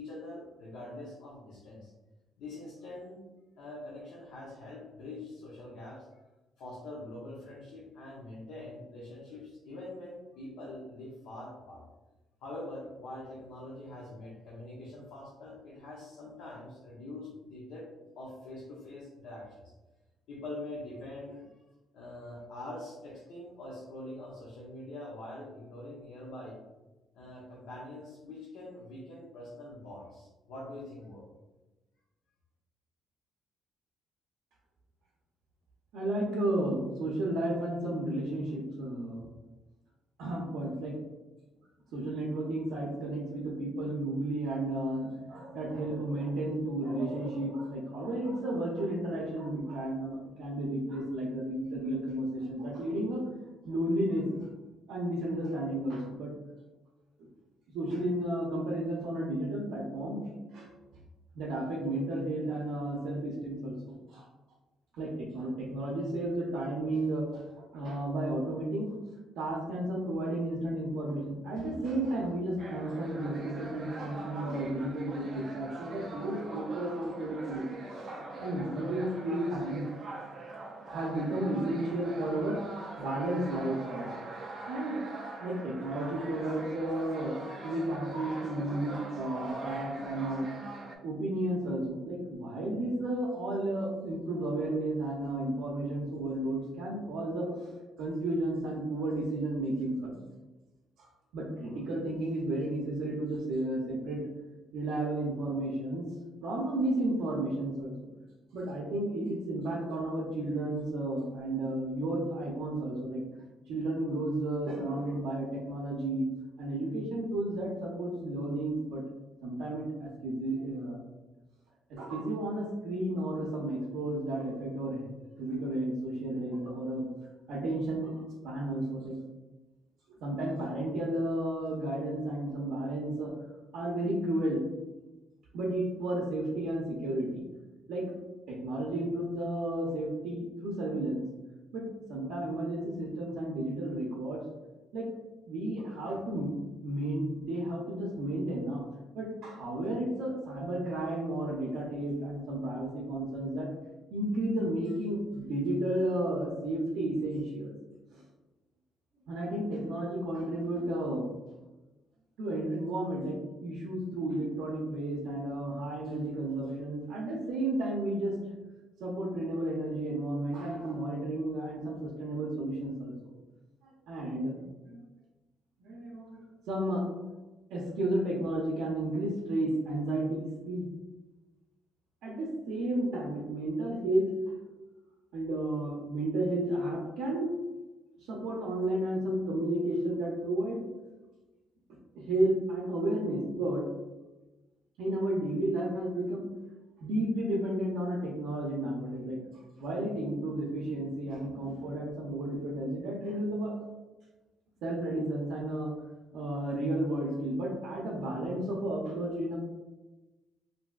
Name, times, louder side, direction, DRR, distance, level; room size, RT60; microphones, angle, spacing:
voice 1, 0.0-1.9 2.4-3.3 3.6-6.2 6.6-11.8 12.4-17.9 18.2-19.7 20.3-21.6 21.9-26.6 27.1-31.2, left 1 dB, 90° left, -5 dB, 0.6 m, -44 dB
voice 2, 35.9-39.3 40.2-41.0 41.9-53.2 53.6-54.5 54.9-56.3 57.7-60.2 60.5-60.7 61.3-64.3 65.0-68.9 69.4-79.9 80.9-82.6 83.0-84.1 84.7-85.0 85.4-87.4 87.6-90.5 91.0-97.7 98.0-100.2 101.0-101.1 101.3-104.3 104.7-106.1 106.4-107.9 108.5-113.2 113.7-116.3 116.6-119.0 119.4-121.0 121.9-127.1 127.5-129.2 130.2-133.3 133.7-134.6 135.5-137.4 137.9-138.1 138.5-141.3 141.7-144.4 144.9-145.1 145.5-146.5 146.8-148.9 149.1-153.7 154.1-157.7 158.1-158.2 159.3-161.3 162.4-168.4 168.7-173.3 173.8-175.0 175.8-177.0 177.7-180.9 182.2-184.3 185.3-187.5 188.2-190.9 192.1-193.9 195.0-196.5 197.0-203.7 204.8-205.9 206.3-209.6, right 1 dB, 90° right, -4 dB, 0.6 m, -33 dB
sound 1, 72.6-91.0, right 2 dB, 40° right, 0.4 m, -43 dB
3.3 x 2.6 x 2.2 m, 1.1 s
cardioid pair, 160°, 0 cm